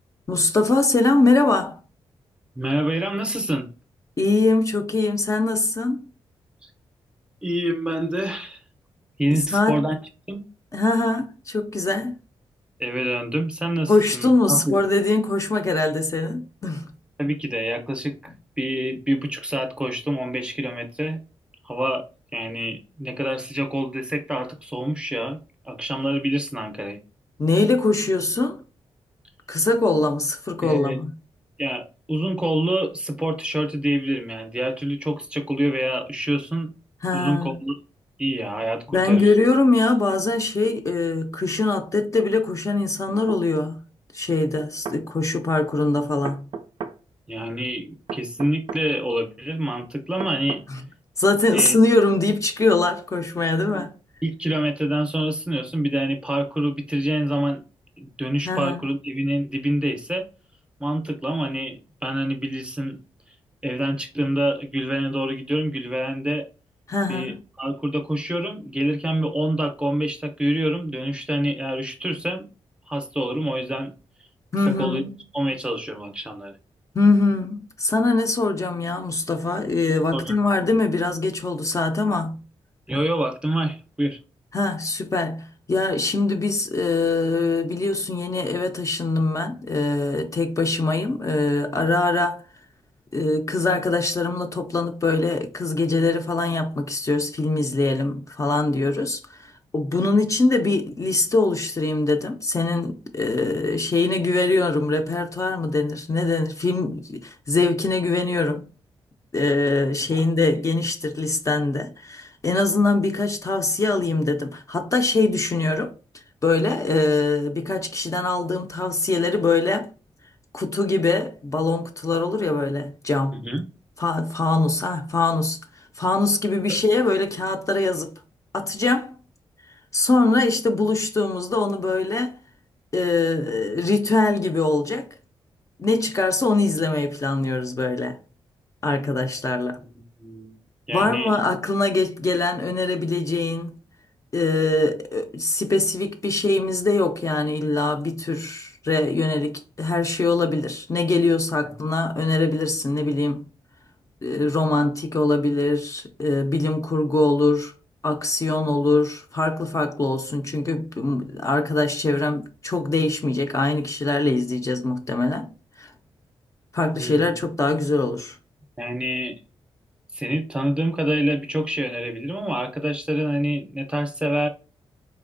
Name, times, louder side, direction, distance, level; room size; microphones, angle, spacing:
voice 1, 0.3-1.8 4.2-6.0 9.3-9.8 10.7-12.2 13.9-16.9 27.4-28.6 29.5-31.1 37.0-37.6 38.9-43.8 44.1-46.4 51.2-53.9 58.4-58.8 66.9-67.4 74.5-75.2 76.9-82.4 84.5-92.4 93.1-108.7 109.3-115.9 116.4-119.9 120.5-123.4 124.0-125.6 126.0-128.1 128.5-129.2 129.9-132.4 132.9-135.1 135.8-138.2 138.8-139.8 140.9-143.8 144.3-153.4 154.2-157.7 158.0-165.5 165.8-165.9 166.7-168.4, left 3 dB, 30° left, 0.5 m, -22 dB
voice 2, 2.6-3.7 6.6-6.7 7.4-8.6 9.2-10.0 10.3-10.4 12.8-14.8 17.2-21.2 21.6-22.0 22.3-25.4 25.6-27.0 30.6-31.0 31.6-36.7 37.1-37.7 38.2-39.3 47.3-50.6 51.5-51.8 53.7-53.9 54.2-57.6 58.0-60.3 60.8-63.0 63.6-66.5 67.1-72.5 72.9-73.9 74.8-75.0 75.3-76.5 80.1-80.7 82.9-84.2 110.2-110.3 123.4-123.7 126.7-126.8 140.2-140.6 140.9-141.3 166.9-167.3 168.8-169.3 170.1-174.5, right 1 dB, 10° right, 0.6 m, -26 dB
sound 1, 43.3-43.4 44.6-45.0 46.2-47.0 48.1-48.9 50.2-50.7 51.6-51.8, right 6 dB, 55° right, 0.4 m, -33 dB
4.1 x 2.8 x 2.5 m
cardioid pair, 100°, 10 cm